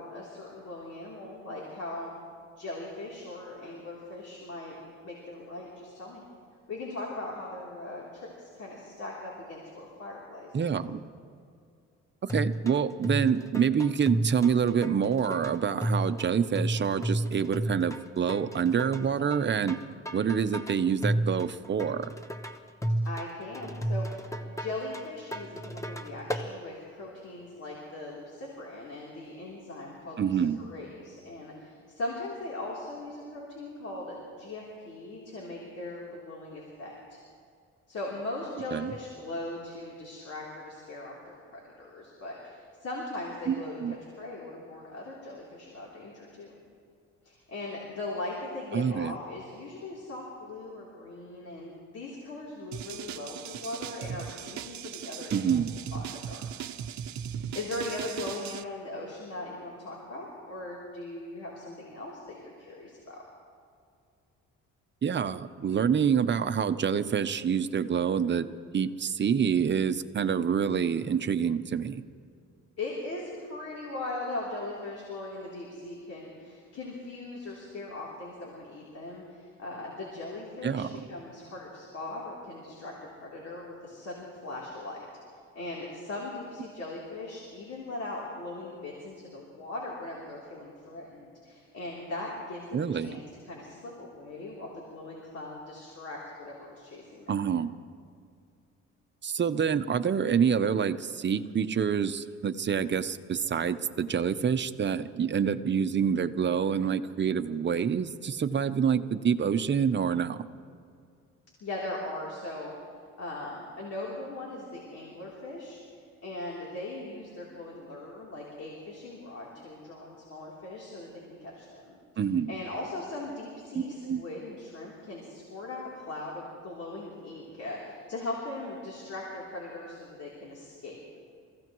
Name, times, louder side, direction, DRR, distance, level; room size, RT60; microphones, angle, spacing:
voice 1, 0.0-2.1 2.6-4.8 5.0-6.2 6.7-10.9 23.1-37.2 37.9-43.8 44.2-46.5 47.2-55.6 55.9-56.4 57.5-63.2 72.8-85.1 85.5-93.2 93.5-97.4 111.6-112.7 113.2-115.8 116.2-122.0 122.5-131.2, left 2 dB, 55° left, -4 dB, 3.4 m, -39 dB
voice 2, 10.5-11.0 12.2-19.8 20.1-22.1 30.2-30.6 38.7-38.9 43.5-43.9 48.7-49.1 55.3-55.7 65.0-68.5 68.7-72.0 80.6-81.0 92.7-93.2 97.3-97.7 99.2-110.5 122.2-122.5 123.7-124.2, right 7 dB, 35° right, 11 dB, 0.8 m, -27 dB
sound 1, 12.3-26.5, right 1 dB, 10° left, 1.1 m, -33 dB
sound 2, 52.7-58.6, right 9 dB, 65° right, 0.8 m, -38 dB
29.0 x 16.0 x 3.1 m, 2.3 s
cardioid pair, 90°, 30 cm